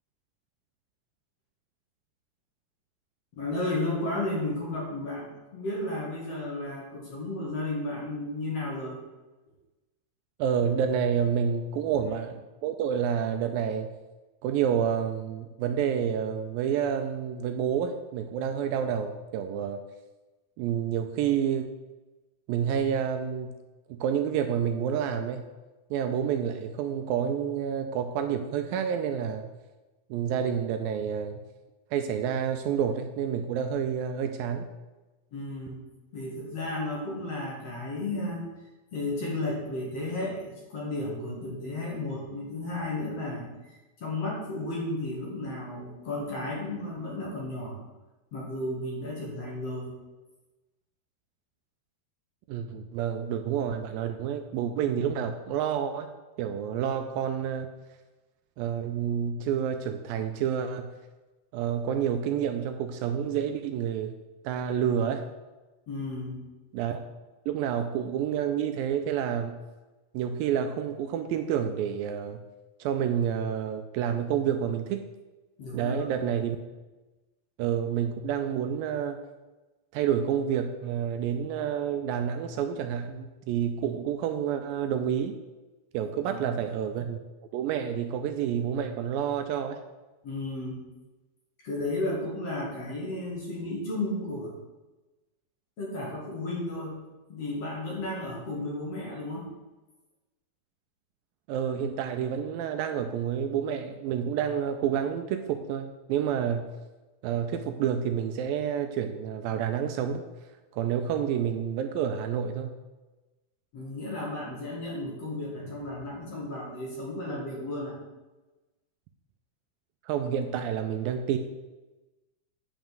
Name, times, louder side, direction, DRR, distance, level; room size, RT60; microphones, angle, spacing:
voice 1, 3.4-9.0 35.3-35.8 36.1-38.5 38.9-47.8 48.3-50.0 65.9-66.4 75.6-76.1 86.2-86.6 90.2-90.8 91.6-94.5 95.8-97.0 97.3-99.5 113.7-118.0, left 2 dB, 45° left, -3 dB, 2.6 m, -33 dB
voice 2, 10.4-13.9 14.4-19.8 20.6-21.7 22.5-23.5 23.9-25.4 25.9-29.5 30.1-31.4 31.9-34.7 52.5-56.1 56.4-57.7 58.6-60.9 61.5-64.2 64.4-65.3 66.7-67.0 67.5-69.6 70.1-72.4 72.8-75.1 75.7-76.6 77.6-79.2 79.9-85.4 85.9-87.2 87.5-89.8 101.5-106.7 107.2-110.2 110.7-112.8 120.0-121.4, right 8 dB, 80° right, 7 dB, 2.2 m, -29 dB
9.0 x 5.4 x 7.5 m, 1.2 s
omnidirectional pair, 4.4 m